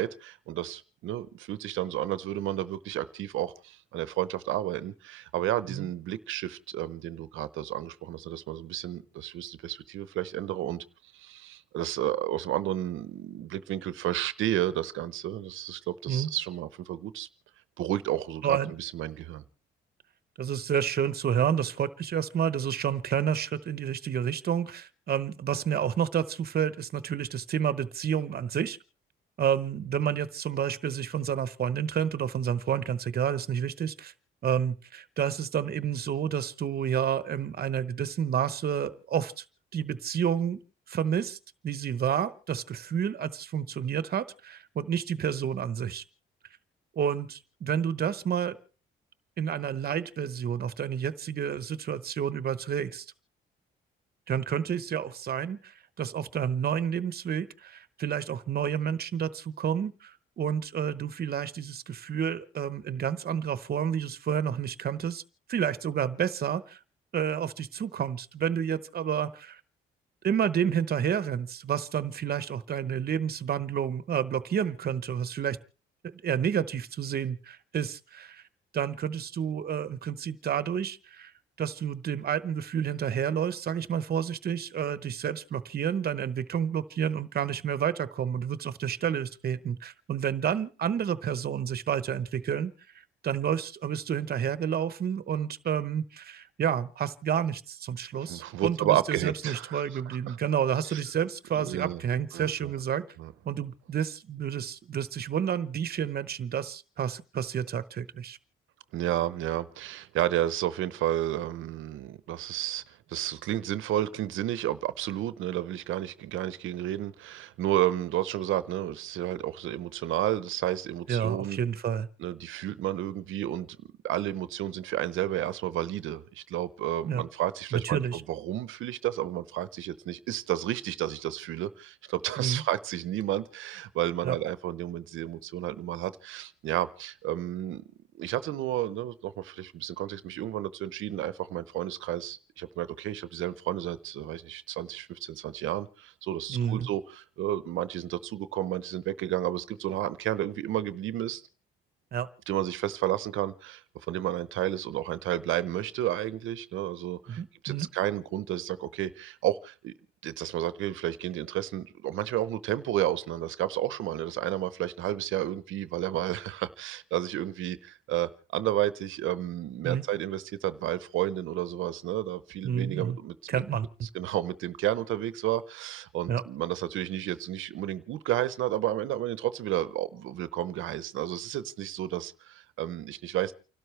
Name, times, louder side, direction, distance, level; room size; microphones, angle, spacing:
voice 1, 0.0-10.8 11.1-17.3 17.8-19.4 98.1-100.4 100.9-101.0 101.6-102.0 102.3-102.7 103.2-103.3 108.9-121.6 122.2-123.7 124.0-137.8 138.1-151.4 152.5-159.9 160.2-173.6 174.1-183.5, right 13 dB, 80° right, 0.8 m, -31 dB
voice 2, 20.4-28.8 29.4-34.1 34.4-39.4 39.7-40.6 40.9-41.4 41.6-46.0 47.0-48.6 49.4-53.1 54.3-65.2 65.5-66.8 67.1-69.6 70.2-75.6 76.0-78.4 78.7-81.3 81.6-92.7 93.2-103.1 103.4-108.4 121.1-122.1 127.1-127.2 127.7-128.2 132.4-132.6 134.2-134.4 146.5-146.9 152.1-152.3 157.3-157.9 169.8-170.0 172.6-173.2 173.5-174.1 176.3-176.4, right 8 dB, 50° right, 0.9 m, -30 dB
29.5 x 12.5 x 3.3 m
cardioid pair, 90°, 20 cm